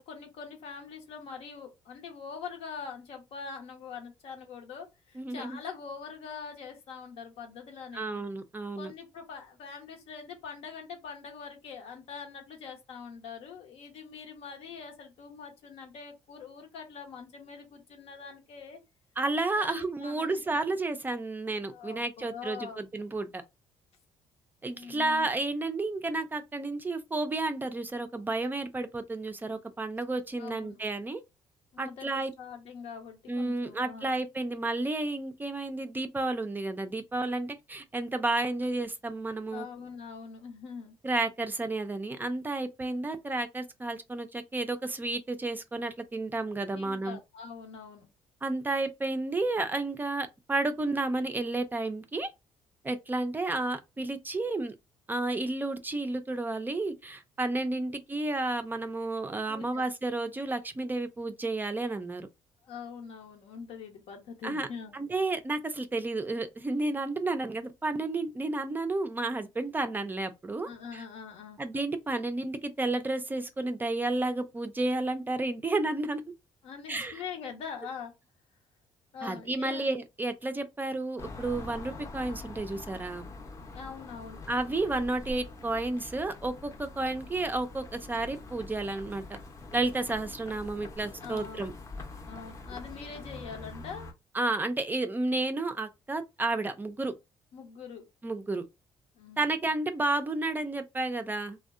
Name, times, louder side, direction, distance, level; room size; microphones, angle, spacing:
voice 1, 0.0-8.2 8.8-18.8 19.5-20.4 20.7-20.8 21.7-22.8 24.7-25.3 30.4-30.8 31.7-32.1 32.4-34.1 39.5-41.0 46.7-48.1 59.5-59.8 62.6-65.0 70.6-71.6 76.6-78.1 79.1-79.9 83.7-84.4 91.2-91.6 92.2-94.1 97.5-98.0 99.1-99.5, left 6 dB, 75° left, 0.8 m, -43 dB
voice 2, 5.2-5.6 7.9-8.9 19.2-23.4 24.6-31.2 31.8-32.3 33.3-39.7 41.0-47.2 48.4-52.3 52.8-54.7 55.1-62.3 64.4-64.7 64.9-71.0 71.6-76.2 76.9-77.2 79.2-83.3 84.5-89.2 89.7-91.7 94.3-97.1 98.2-98.7 99.4-101.6, right 2 dB, 20° right, 0.4 m, -31 dB
sound 1, 81.2-94.1, left 3 dB, 30° left, 0.6 m, -44 dB
2.6 x 2.1 x 2.4 m
cardioid pair, 95°, 10 cm